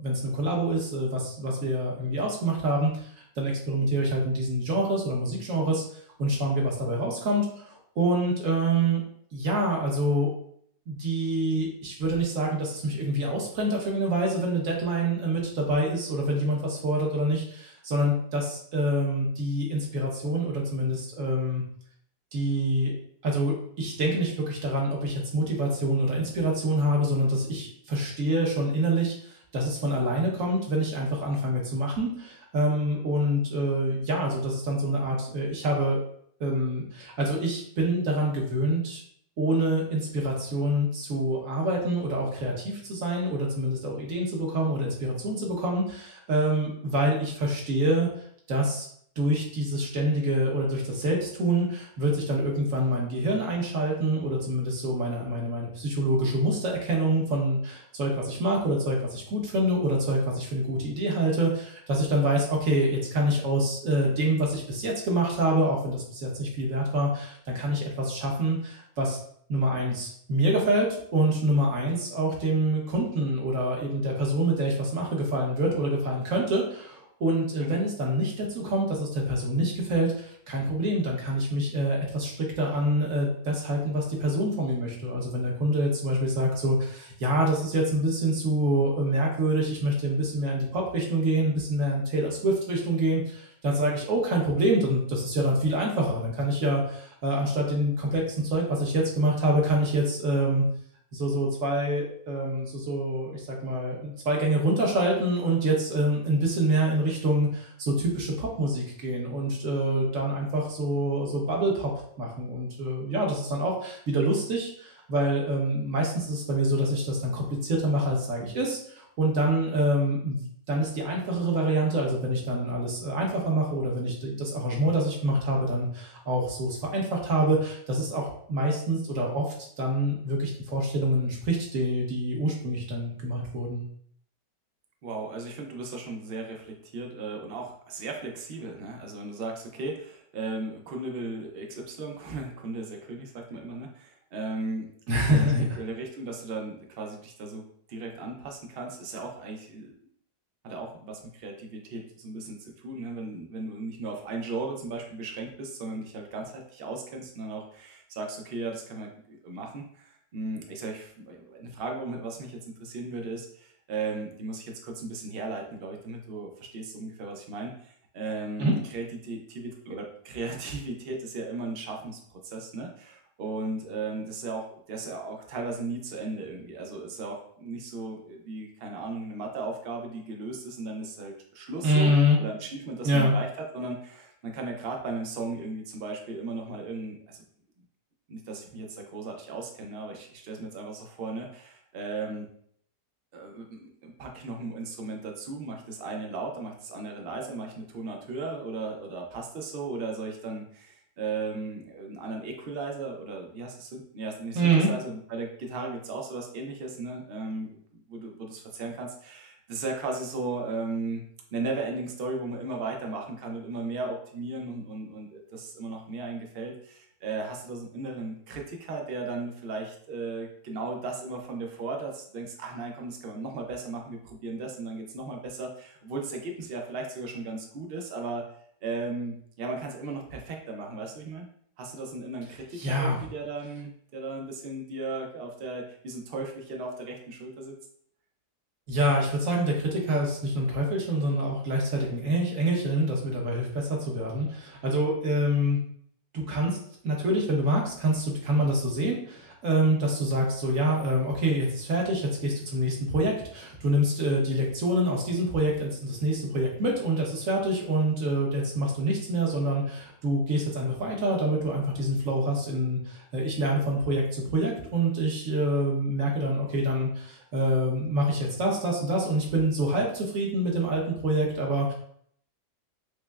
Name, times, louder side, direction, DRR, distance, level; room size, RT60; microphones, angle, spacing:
voice 1, 0.0-3.1 3.4-5.8 6.2-9.0 9.3-10.3 10.9-21.6 22.3-22.9 23.2-36.0 36.4-39.0 39.4-48.1 48.5-48.9 49.2-69.2 69.5-100.6 101.1-111.9 112.2-129.4 129.8-133.8 145.1-145.8 168.6-168.7 181.8-182.4 183.0-183.3 204.5-204.9 232.7-233.2 238.9-245.8 246.3-246.8 247.0-271.9, right 1 dB, 55° right, -1 dB, 1.2 m, -26 dB
voice 2, 135.0-144.9 145.3-150.1 150.6-182.1 182.4-187.4 188.3-192.5 193.3-211.2 211.5-228.4 228.8-231.5 231.8-237.8, right 3 dB, 90° right, 1 dB, 0.5 m, -36 dB
6.1 x 2.1 x 2.3 m, 0.64 s
omnidirectional pair, 1.8 m